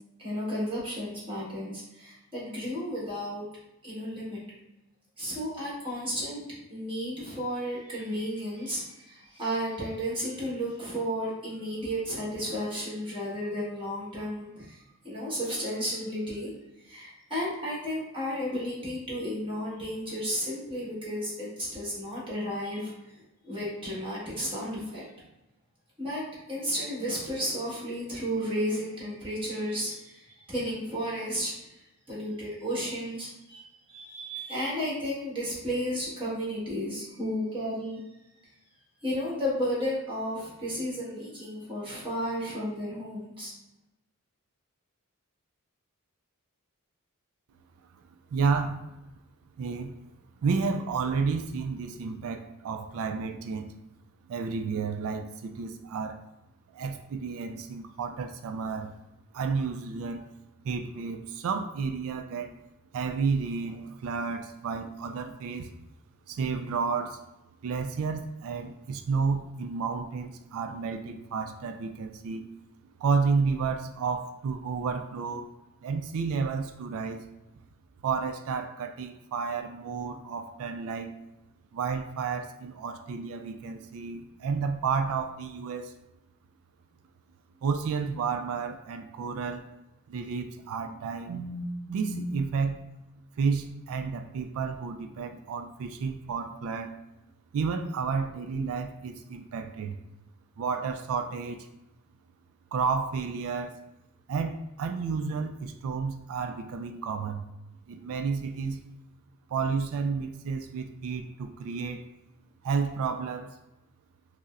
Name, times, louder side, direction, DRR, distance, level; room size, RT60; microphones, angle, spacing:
voice 1, 0.2-3.4 3.8-4.4 5.2-16.5 16.9-22.9 23.4-25.0 26.0-31.8 32.1-38.0 39.0-43.5, equal, 25° right, -7 dB, 1.4 m, -33 dB
voice 2, 48.3-49.0 49.6-49.9 50.4-53.7 54.3-56.2 56.7-58.9 59.3-60.2 60.6-62.5 62.9-65.7 66.3-67.2 67.6-72.4 73.0-75.5 75.8-77.3 78.0-81.1 81.7-85.9 87.6-89.7 90.1-92.8 93.4-97.0 97.5-100.0 100.6-101.7 102.7-103.7 104.3-107.5 107.9-108.8 109.5-112.0 112.6-113.6, right 5 dB, 65° right, 6 dB, 0.3 m, -31 dB
5.2 x 2.0 x 2.4 m, 0.94 s
head